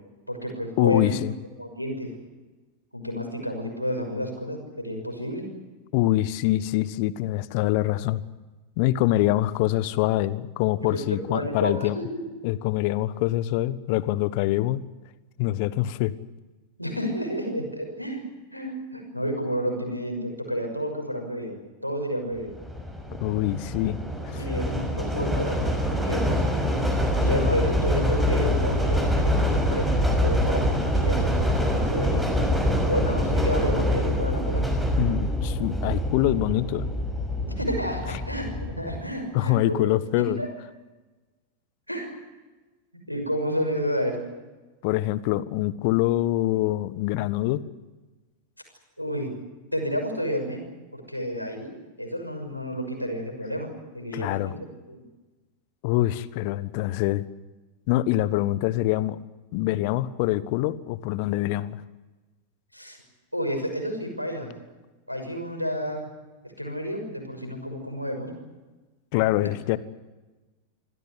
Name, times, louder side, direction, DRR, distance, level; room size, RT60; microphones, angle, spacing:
voice 1, 0.3-1.2 1.6-2.1 2.9-5.5 10.9-12.2 16.8-18.2 18.5-22.5 24.3-26.2 27.2-31.3 31.6-32.3 32.8-34.6 37.5-39.9 40.4-40.5 41.9-42.1 43.1-44.2 49.0-49.3 49.7-50.6 50.9-51.7 52.0-54.6 54.9-55.0 62.7-63.0 63.3-64.5 65.1-66.0 66.6-68.3, equal, 90° left, 3 dB, 6.2 m, -30 dB
voice 2, 0.8-1.3 5.9-8.2 8.8-12.0 12.4-14.8 15.4-16.1 23.2-24.0 24.2-24.4 35.0-36.9 38.1-38.2 39.3-40.4 44.8-47.6 54.1-54.5 55.8-57.2 57.9-59.2 59.5-61.8 69.1-69.8, left 15 dB, 45° left, 17 dB, 1.2 m, -24 dB
sound 1, 22.5-39.0, equal, 5° right, 6.1 m, -25 dB
25.5 x 17.0 x 9.8 m, 1.2 s
figure-of-eight pair, 90°, 0 cm